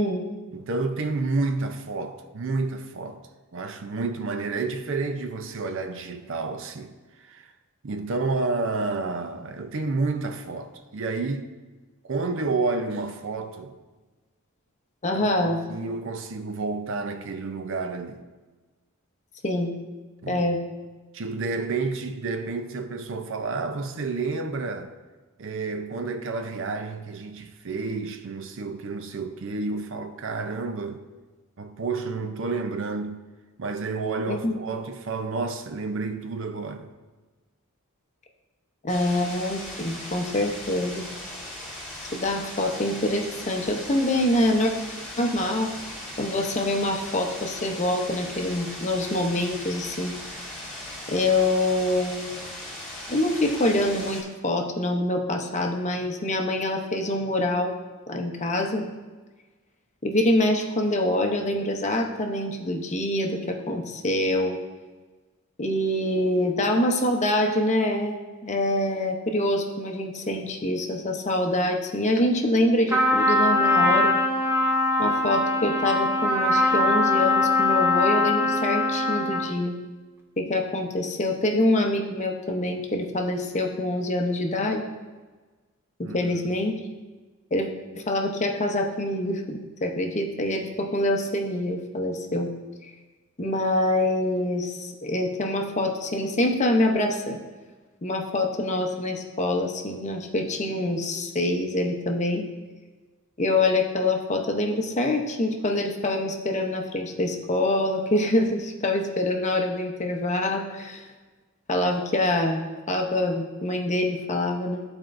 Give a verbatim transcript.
Então eu tenho muita foto, muita foto. Eu acho muito maneiro. É diferente de você olhar digital assim. Então a... eu tenho muita foto. E aí, quando eu olho uma foto, Aham, eu consigo voltar naquele lugar ali. sim. É. Tipo, de repente, de repente, se a pessoa falar, ah, você lembra é, quando aquela viagem que a gente fez, que não sei o que, não sei o que, e eu falo, caramba, poxa, eu não tô lembrando. Mas aí eu olho a foto e falo, nossa, lembrei tudo agora. Ah, sim, com certeza. Tirar foto é interessante. Eu também, né? É nor- normal. Quando você vê uma foto, você volta naquele, nos momentos, assim. Eu, eu não fico olhando muito foto, não, do meu passado, mas minha mãe, ela fez um mural lá em casa. E vira e mexe, quando eu olho, eu lembro exatamente do dia, do que aconteceu. E dá uma saudade, né? É curioso como a gente sente isso, essa saudade, assim. E a gente lembra de tudo, né? Na hora. Uma foto que eu tava com acho que onze anos com meu avô e eu lembro certinho do dia. O que que aconteceu? Teve um amigo meu também que ele faleceu com onze anos de idade, Uhum. infelizmente. Ele falava que ia casar comigo, você acredita? E ele ficou com leucemia e faleceu. Mas eh, tem uma foto assim, ele sempre estava me abraçando. Uma foto nossa na escola, assim, acho que eu tinha uns seis, ele também. Eu olho aquela foto, eu lembro certinho de quando ele ficava me esperando na frente da escola, que a gente ficava esperando na hora do intervalo. Falava que a, falava, a mãe dele falava, né?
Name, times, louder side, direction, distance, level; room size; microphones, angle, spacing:
voice 1, 0.0-0.3 15.0-15.6 19.4-19.8 20.3-20.6 34.3-34.5 38.8-41.1 42.1-44.7 45.2-45.7 46.2-50.1 51.1-52.4 53.1-57.7 58.1-58.9 60.0-64.6 65.6-74.2 75.0-79.7 80.4-84.9 86.0-86.7 87.5-87.7 87.9-92.5 93.4-97.4 98.0-102.5 103.4-111.0 111.7-114.8, left 1 dB, 30° left, 0.7 m, -25 dB
voice 2, 0.5-3.2 3.5-6.9 7.2-7.5 7.8-11.5 12.0-13.7 15.4-18.2 20.2-20.4 21.1-24.9 25.4-31.0 31.6-33.2 33.6-36.9 86.0-86.4, right 3 dB, 60° right, 0.5 m, -30 dB
sound 1, 38.9-54.2, left 1 dB, 5° left, 2.1 m, -38 dB
Trumpet, 72.9-79.6, left 2 dB, 10° right, 0.7 m, -22 dB
12.5 x 4.4 x 2.5 m
head